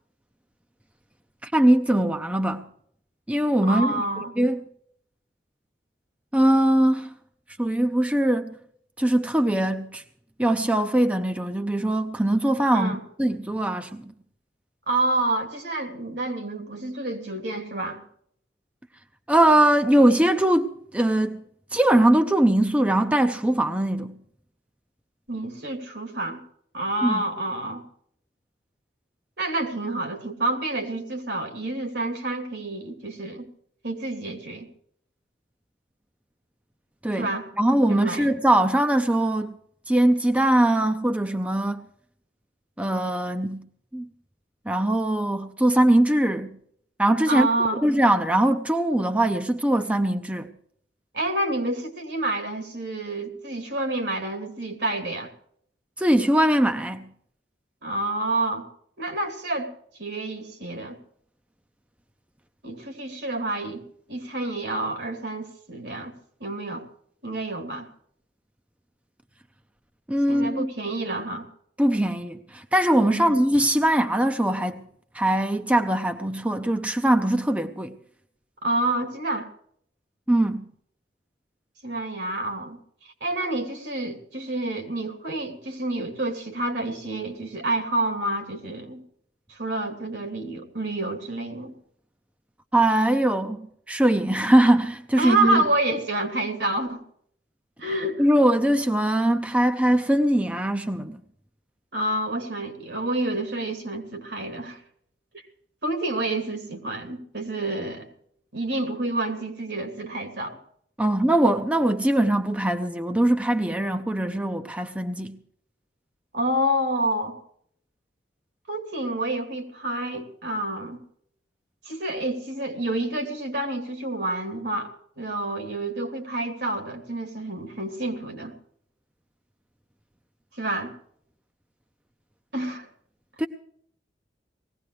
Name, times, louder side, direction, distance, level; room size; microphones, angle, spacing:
voice 1, 1.4-2.7 3.3-4.0 4.4-4.6 6.3-7.1 7.6-8.5 9.0-10.0 10.4-14.0 19.3-21.4 21.7-24.2 27.0-27.2 37.0-37.3 37.6-39.6 39.9-41.8 42.8-43.7 43.9-44.1 44.7-46.6 47.0-47.5 47.8-50.5 56.0-57.1 70.1-70.7 71.8-74.9 75.1-78.0 80.3-80.7 92.7-95.6 98.2-101.2 111.0-115.4 133.4-133.5, right 1 dB, 5° right, 0.5 m, -21 dB
voice 2, 3.7-4.3 12.7-13.0 14.9-18.0 25.3-26.4 26.7-27.8 29.4-33.5 33.8-34.7 37.1-37.5 37.9-38.3 47.3-47.8 51.1-55.3 57.8-58.7 59.0-59.7 60.0-61.0 62.6-63.8 64.1-66.1 66.4-66.8 67.2-67.9 70.3-71.5 73.1-73.4 78.6-79.5 81.8-82.8 83.2-89.0 89.5-91.8 95.2-97.0 97.8-98.3 101.9-104.8 105.8-108.1 108.5-110.6 116.3-117.4 118.7-121.0 121.8-128.5 130.5-130.9 132.5-132.9, right 2 dB, 75° right, 2.7 m, -28 dB
19.5 x 16.5 x 3.2 m
head